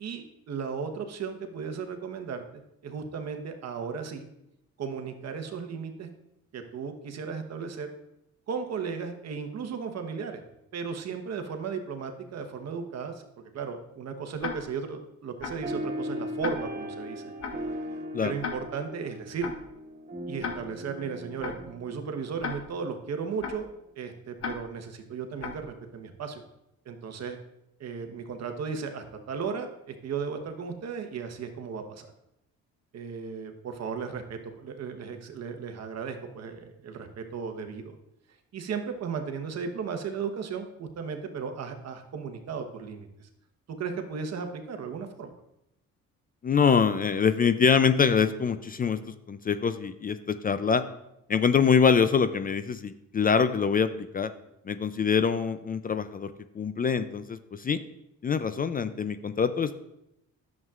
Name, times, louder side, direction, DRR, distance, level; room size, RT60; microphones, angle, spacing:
voice 1, 0.0-4.3 4.8-6.1 6.5-7.9 8.5-10.4 10.7-17.8 18.2-19.6 20.3-23.7 24.0-26.4 26.8-27.4 27.8-32.1 32.9-37.9 38.5-43.3 43.7-45.3, right 6 dB, 60° right, 6 dB, 1.1 m, -35 dB
Tick-tock, 14.4-14.5 15.4-15.5 16.4-16.5 17.4-17.5 18.4-18.5 19.4-19.5 20.4-20.5 21.4-21.5 22.4-22.5 23.4-23.5 24.4-24.5 25.4-25.5, left 6 dB, 50° left, 1.0 m, -33 dB
sound 1, 15.6-22.5, equal, 30° right, 1.5 m, -38 dB
voice 2, 46.4-49.0 49.3-50.8 51.3-54.3 54.7-57.8 58.2-59.7, left 6 dB, 30° left, 12 dB, 0.4 m, -24 dB
11.0 x 7.4 x 2.4 m, 0.85 s
cardioid pair, 90°, 30 cm